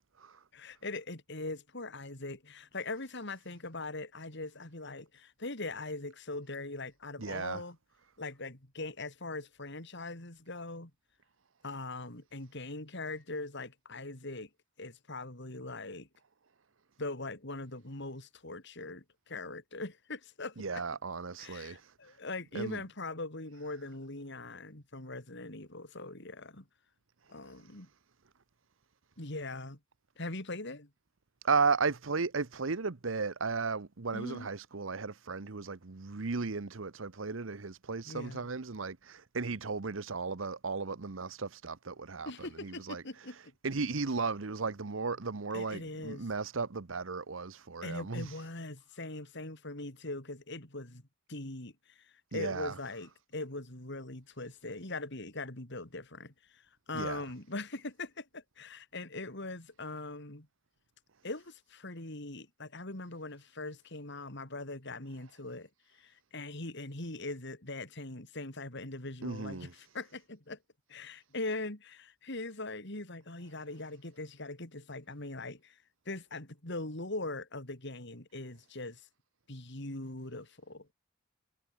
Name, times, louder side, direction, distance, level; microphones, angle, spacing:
voice 1, 0.5-7.8 8.2-10.9 11.6-14.5 14.8-16.1 17.0-20.8 21.4-26.7 27.3-27.9 29.2-29.8 30.2-30.9 34.1-34.5 38.1-38.4 42.2-43.4 45.5-46.3 47.8-51.0 51.3-60.5 61.2-70.6 70.9-79.0 79.5-80.9, left 2 dB, 60° left, 4.1 m, -41 dB
voice 2, 7.2-7.6 20.6-22.1 22.5-22.8 27.6-27.7 31.4-43.0 43.3-48.4 52.3-52.7 56.9-57.2 69.2-69.7, right 4 dB, 75° right, 1.0 m, -35 dB
head